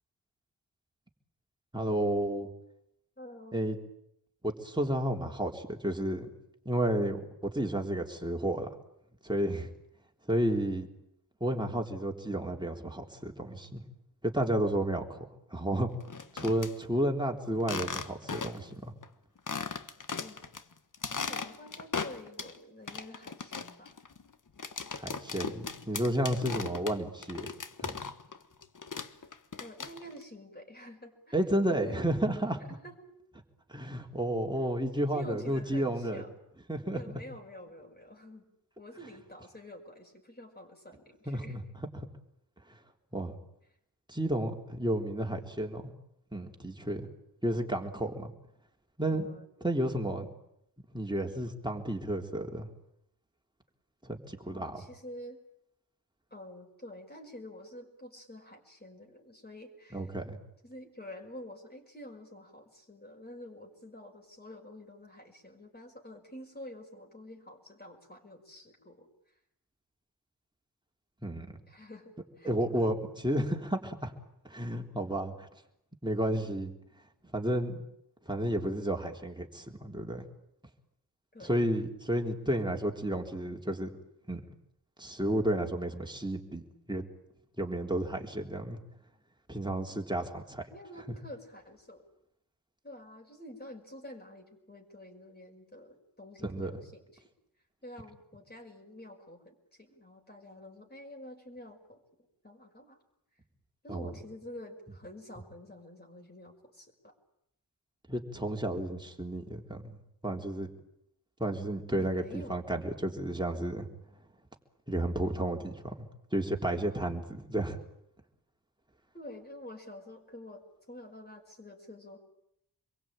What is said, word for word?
Hello，嗯诶，我说实话，我蛮好奇的，就是因为我自己算是一个吃货啦，所以所以我也蛮好奇说基隆那边有什么好吃的东西，因为大家都说庙口，然后除了除了那之外，有什么好吃的东西吗？台湾最有名的应该是海鲜吧？海鲜，你说像是什么万里蟹？呃，应该是新北。诶，真的诶，哦哦，一句话基隆惹怒基其实很隆人，小，呃，没有没有没有没有，我们是离岛，所以没有关系，不需要把我们算进去。哇，基隆有名的海鲜哦，嗯，的确，因为是港口嘛。那呃，它有什么你觉得是当地特色的？算吉古拉哦。其实，呃，对，但其实我是不吃海鲜的人，所以 OK，就是有人问我说："哎，基隆有什么好吃的？"但是我知道的所有东西都是海鲜，我就跟他说："呃，听说有什么东西好吃，但我从来没有吃过。"嗯，诶我我其实好吧，没关系，反正反正也不是只有海鲜可以吃嘛，对不对？所对。以所以你对你来说，基隆其实就是嗯，食物对你来说没什么吸引力，因为有名的都是海鲜这样子，平常吃家常菜。应该说特产什么，对啊，就是你知道你住在哪里，就不会对那边的东西特别有真的。兴趣。就像我家离庙口很近，然后大家都说："哎，要不要去庙口？干嘛干嘛？"但是我哦，其实真的很少很少很少会去庙口吃饭。就从小就已经吃腻了这样，不然就是不然就是你对也那个地方没有吧，感觉就只是像是一个很普通的地方，就一些摆一些摊子这样。对，就是我小时候跟我从小到大吃的次数，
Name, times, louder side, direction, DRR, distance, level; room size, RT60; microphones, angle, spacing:
voice 1, 1.7-2.5 3.5-3.8 4.4-6.3 6.7-8.7 9.2-9.7 10.3-10.9 11.4-13.8 14.2-15.2 15.5-15.9 16.3-18.9 24.9-27.5 27.8-28.0 31.3-32.6 33.7-36.2 36.7-37.0 41.3-41.6 41.9-42.1 43.1-43.4 44.1-45.8 46.3-47.1 47.4-48.3 49.0-49.3 49.6-50.3 50.9-52.7 54.0-54.8 59.9-60.4 71.2-71.5 72.4-73.0 73.2-74.1 74.5-75.3 76.0-76.7 77.3-77.8 78.3-80.2 81.4-83.9 84.3-84.4 85.0-86.6 86.9-87.0 87.6-88.8 89.5-90.6 96.4-96.7 103.9-104.1 108.1-110.0 110.2-110.7 111.4-113.9 114.9-116.1 116.3-117.8, right 1 dB, 10° right, 2 dB, 3.7 m, -32 dB
voice 2, 3.2-3.7 20.2-20.4 21.2-24.0 26.3-26.5 29.6-31.4 31.7-32.1 32.7-33.1 35.1-36.3 36.9-38.5 38.8-41.6 49.1-49.5 54.5-55.4 56.3-60.1 60.6-69.1 71.7-72.9 81.3-81.7 90.7-92.1 92.8-97.2 97.8-102.0 102.4-103.0 103.8-107.1 112.0-112.6 119.1-122.2, left 1 dB, 25° left, 2 dB, 5.7 m, -48 dB
sound 1, 16.0-16.7 17.6-18.7 19.0-19.1 19.5-20.6 20.9-22.6 22.9-28.4 28.6-30.2, left 5 dB, 50° left, 1.4 m, -38 dB
27.0 x 22.5 x 9.1 m, 0.78 s
wide cardioid pair, 90°, 40 cm